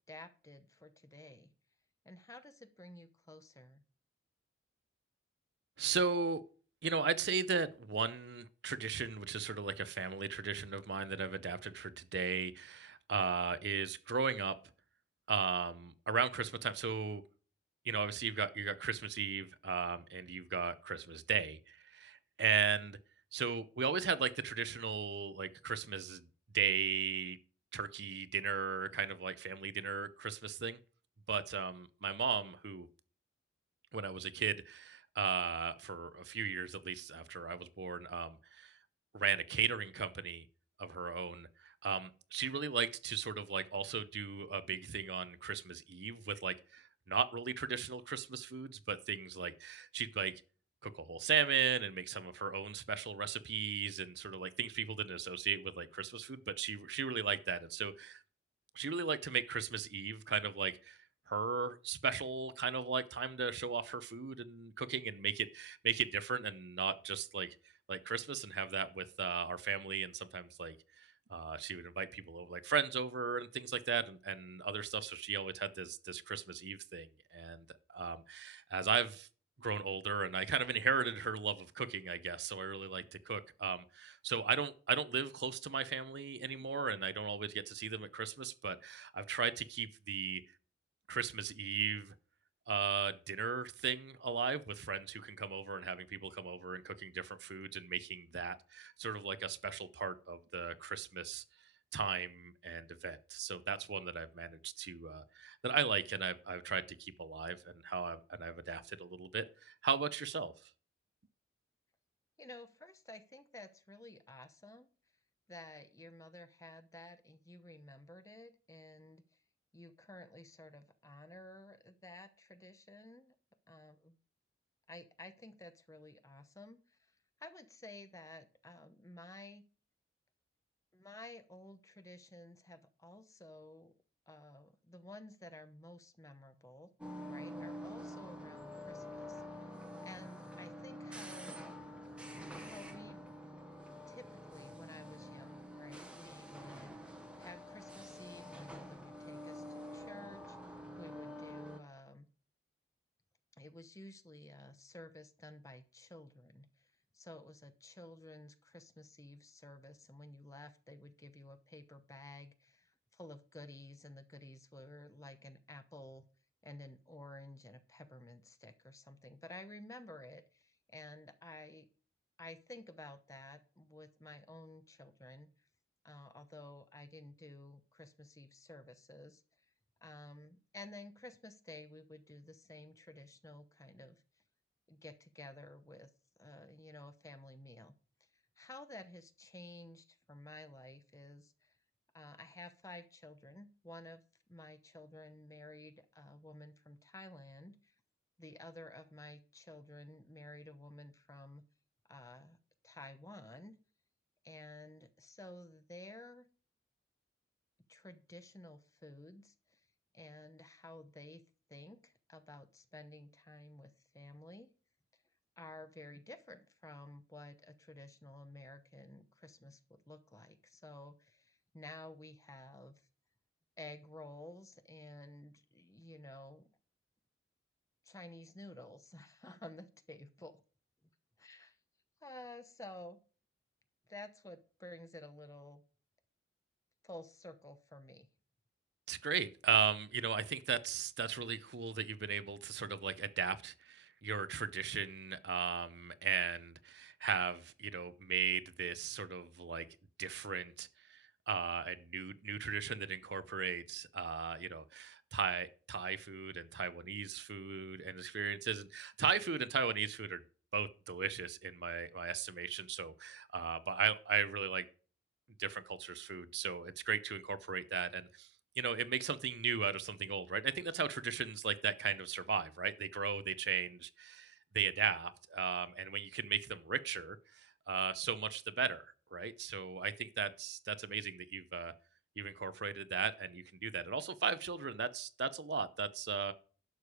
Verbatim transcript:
adapted for today? And how does it bring you closer? So, you know, I'd say that one tradition, which is sort of like a family tradition of mine that I've adapted for today, uh, is growing up um, around Christmas time. So, you know, obviously you've got you got Christmas Eve um, and you've got Christmas Day, and so we always had like the traditional like Christmas Day turkey dinner, kind of like family dinner Christmas thing. But um, my mom, who when I was a kid, uh, for a few years at least after I was born, um, ran a catering company of her own. Um, she really liked to sort of like also do a big thing on Christmas Eve with like not really traditional Christmas foods, but things like she'd like cook a whole salmon and make some of her own special recipes and sort of like things people didn't associate with like Christmas food, but she she really liked that. And so she really liked to make Christmas Eve kind of like her special kind of like time to show off her food and cooking and make it make it different and not just like like Christmas, and have that with uh, our family. And sometimes like uh, she would invite people over, like friends over and things like that, and, and other stuff. So she always had this this Christmas Eve thing. And um, as I've grown older and I kind of inherited her love of cooking, I guess. So I really like to cook. Um, so I don't I don't live close to my family anymore, and I don't always get to see them at Christmas, but I've tried to keep the Christmas Eve uh dinner thing alive with friends who can come over and having people come over and cooking different foods and making that sort of like a special part of the Christmas time and event. So that's one that I've managed to uh that I like, and I've I've tried to keep alive, and how I've and I've adapted a little bit. How about yourself? You know, first, I think that's really awesome that your mother had that and you remembered it and you currently sort of honor that tradition. Um, I I think that's really awesome. I would say that um, my my old traditions have also uh, the ones that are most memorable, right, are also around Christmas. And I think how how we typically, when I was young, right, we would have Christmas Eve. My mother would take us to church. We would do, um, it was usually a service done by children. So it was a children's Christmas Eve service. And when you left, they would give you a paper bag full of goodies. And the goodies were like an apple and an orange and a peppermint stick or something. But I remember it. And I I think about that with my own children, uh, although I didn't do Christmas Eve services. Um, and then Christmas Day, we would do the same traditional kind of get together with, uh, you know, a family meal. How that has changed for my life is uh, I have five children. One of my children married a woman from Thailand. The other of my children married a woman from uh, Taiwan. And so their traditional foods and how they think about spending time with family are very different from what a traditional American Christmas would look like. So now we have egg rolls and, you know, Chinese noodles on the table. Uh, so that's what brings it a little full circle for me. It's great. Um, you know, I think that's that's really cool that you've been able to sort of like adapt your tradition, um, and have, you know, made this sort of like different uh a new new tradition that incorporates uh you know Thai Thai food and Taiwanese food and experiences. And Thai food and Taiwanese food are both delicious in my my estimation. So uh but I I really like different cultures' food. So it's great to incorporate that. And, you know, it makes something new out of something old, right? I think that's how traditions like that kind of survive, right? They grow, they change, they adapt. Um, and when you can make them richer, uh, so much the better, right? So I think that's that's amazing that you've uh, you've incorporated that and you can do that. And also five children, that's that's a lot. That's uh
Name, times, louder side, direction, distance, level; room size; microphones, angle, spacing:
voice 1, 0.1-1.5 2.0-3.8 112.4-114.9 115.5-119.4 119.7-123.3 123.7-124.2 124.9-127.1 127.4-129.6 130.9-133.9 134.3-136.9 137.3-139.7 140.0-141.6 142.6-143.2 144.1-152.3 153.6-166.3 166.6-171.9 172.4-175.7 176.0-179.7 180.0-184.2 184.9-186.1 186.4-187.9 188.2-191.8 192.1-194.2 194.5-197.9 198.4-201.6 202.1-202.6 202.8-203.7 204.4-206.5 207.9-209.9 210.1-211.4 211.7-214.7 215.1-215.2 215.6-223.1 223.8-226.6 228.0-230.5 231.0-231.1 231.4-231.8 232.2-233.2 234.1-235.8 237.0-238.3, left 1 dB, 15° left, 0.8 m, -53 dB
voice 2, 5.8-6.4 6.8-14.5 15.3-17.2 17.8-23.0 23.3-26.3 26.5-27.4 27.7-30.8 31.3-32.9 33.9-38.7 39.1-40.4 40.8-50.3 50.8-58.2 58.7-61.0 61.3-67.6 67.9-79.3 79.6-90.4 91.1-92.1 92.7-101.4 101.9-110.5 239.1-249.9 250.2-260.4 260.7-264.9 265.6-268.5 268.8-277.4 277.9-281.9 282.4-286.5, right 6 dB, 65° right, 0.7 m, -36 dB
sound 1, 137.0-151.8, equal, 5° right, 1.0 m, -48 dB
11.5 x 6.7 x 4.8 m
head